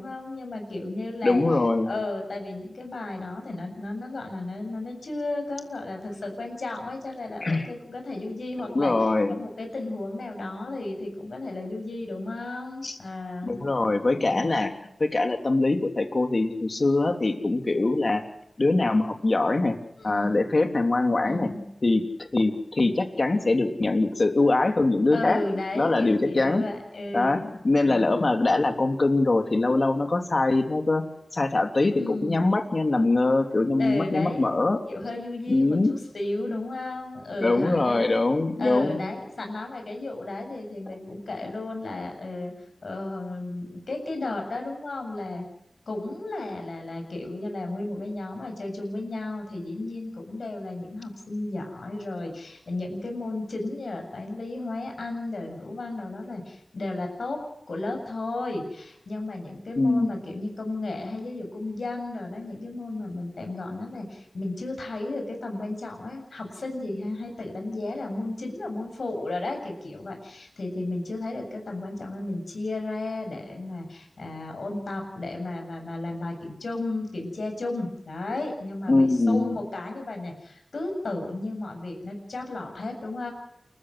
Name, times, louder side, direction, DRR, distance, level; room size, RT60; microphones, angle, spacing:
voice 1, 0.0-1.4 1.8-13.6 14.3-14.5 20.0-20.4 21.2-21.6 25.1-27.5 27.8-28.1 31.9-32.5 33.8-34.6 34.9-38.0 38.6-42.5 42.8-45.4 45.9-57.4 57.7-83.3, left 2 dB, 75° left, 3 dB, 7.6 m, -33 dB
voice 2, 1.2-1.9 7.4-7.7 8.7-9.4 12.8-13.0 13.4-14.7 15.0-18.2 18.6-19.8 20.0-21.5 21.8-25.4 25.7-26.6 27.1-31.0 31.3-34.8 35.5-35.9 37.4-39.0 59.8-60.1 78.9-79.5, left 2 dB, 45° left, 5 dB, 3.2 m, -23 dB
29.0 x 14.5 x 8.0 m, 0.82 s
wide cardioid pair, 85°, 0 cm